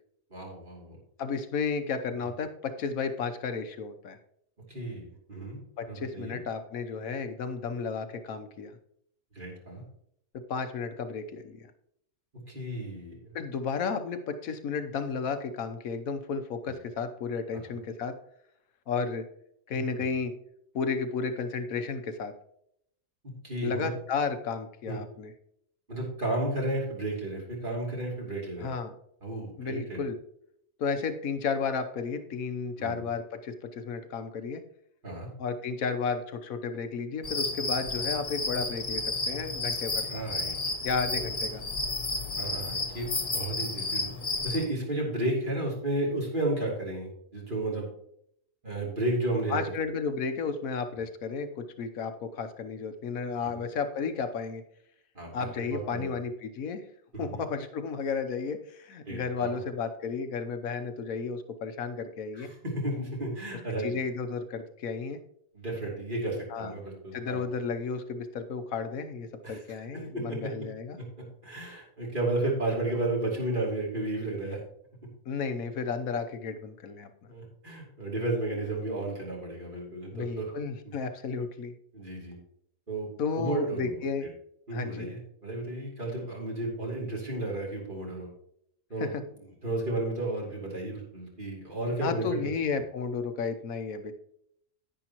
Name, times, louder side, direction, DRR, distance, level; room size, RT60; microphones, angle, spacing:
voice 1, 0.3-1.0 4.7-5.6 5.9-6.4 9.3-9.8 12.5-13.3 17.7-17.8 19.7-20.1 23.2-23.9 24.9-25.0 25.9-28.7 29.2-30.0 32.8-33.0 35.0-35.3 40.1-40.5 42.4-43.1 43.3-44.1 44.4-47.9 48.6-49.6 55.1-56.1 57.1-57.4 59.1-59.6 62.3-64.0 65.5-67.4 69.4-69.6 69.9-70.5 71.0-71.1 71.4-74.6 77.3-80.5 81.9-82.4 82.9-83.1 83.3-84.1 84.7-88.3 88.9-89.1 89.6-92.5, right 2 dB, 35° right, -3 dB, 3.1 m, -33 dB
voice 2, 1.2-4.2 5.8-8.7 10.3-11.7 13.3-18.1 18.9-19.3 19.7-20.3 20.7-22.3 23.6-25.3 28.6-28.9 29.6-30.2 30.8-34.6 35.4-40.2 40.8-41.6 49.5-54.6 55.3-56.8 57.2-62.5 63.8-65.2 66.5-66.7 67.1-71.0 75.3-77.1 80.1-81.7 83.2-84.3 84.7-85.1 89.0-89.2 92.0-94.1, left 5 dB, 85° left, 8 dB, 1.3 m, -33 dB
sound 1, 37.2-44.7, left 2 dB, 40° left, 1.5 m, -32 dB
10.0 x 9.8 x 3.0 m, 0.70 s
omnidirectional pair, 1.4 m